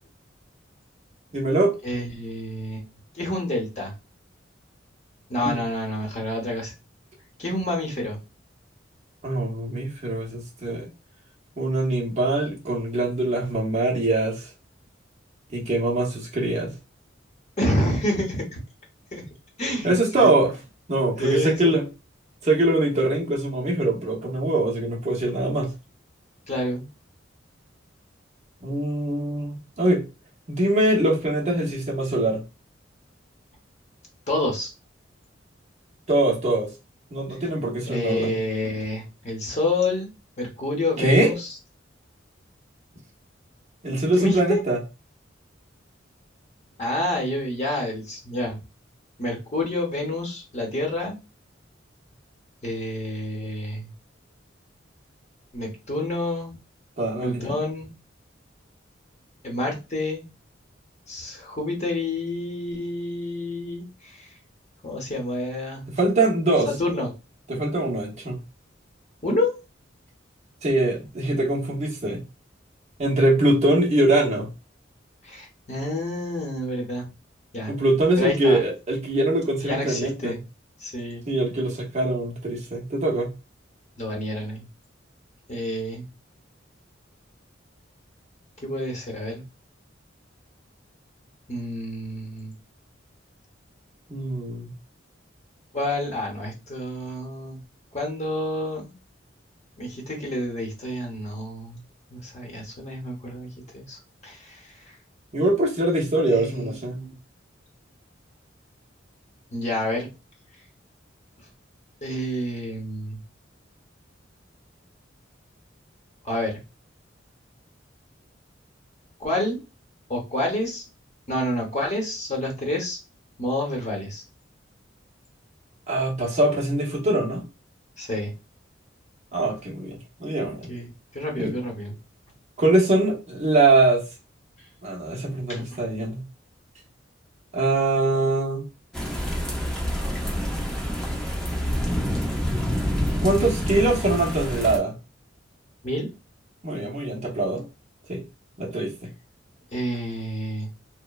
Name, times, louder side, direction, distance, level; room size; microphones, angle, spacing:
voice 1, 1.3-1.7 5.4-5.6 9.2-10.9 11.6-14.5 15.5-16.7 19.8-20.5 20.9-21.9 22.4-25.7 28.6-30.0 30.5-32.4 36.1-36.7 37.1-38.4 41.0-41.3 43.8-44.8 57.0-57.6 65.9-66.7 67.5-68.4 70.6-72.2 73.0-74.5 77.7-80.4 81.3-83.3 94.1-94.7 105.3-107.0 125.9-127.4 129.3-130.7 131.4-131.5 132.6-134.0 134.8-136.2 137.5-138.7 143.2-144.9 146.6-147.7 148.1-148.2 148.6-149.1, right 2 dB, 35° right, 0.7 m, -23 dB
voice 2, 1.8-2.8 3.1-3.9 5.3-6.7 7.4-8.2 17.6-18.6 19.1-19.2 19.6-20.3 21.2-21.7 26.5-26.8 34.3-34.7 37.8-41.5 44.1-44.6 46.8-48.6 49.2-51.2 52.6-53.9 55.5-56.6 57.2-57.9 59.4-60.3 61.1-64.3 64.8-65.9 66.7-67.1 69.2-69.5 75.2-77.1 77.5-77.7 78.1-78.6 79.6-80.4 80.8-81.2 84.0-84.7 85.5-86.1 88.6-89.4 91.5-92.5 95.7-97.6 97.9-98.9 99.8-101.8 102.1-104.6 106.3-107.2 109.5-110.1 112.0-113.2 116.2-116.6 119.2-119.6 120.1-120.8 121.3-123.0 123.4-124.2 128.0-128.3 130.7-132.0 135.5-135.6 145.8-146.1 149.7-150.7, left 1 dB, 40° left, 0.9 m, -28 dB
sound 1, 138.9-144.8, equal, 5° left, 0.5 m, -27 dB
2.9 x 2.1 x 2.2 m
head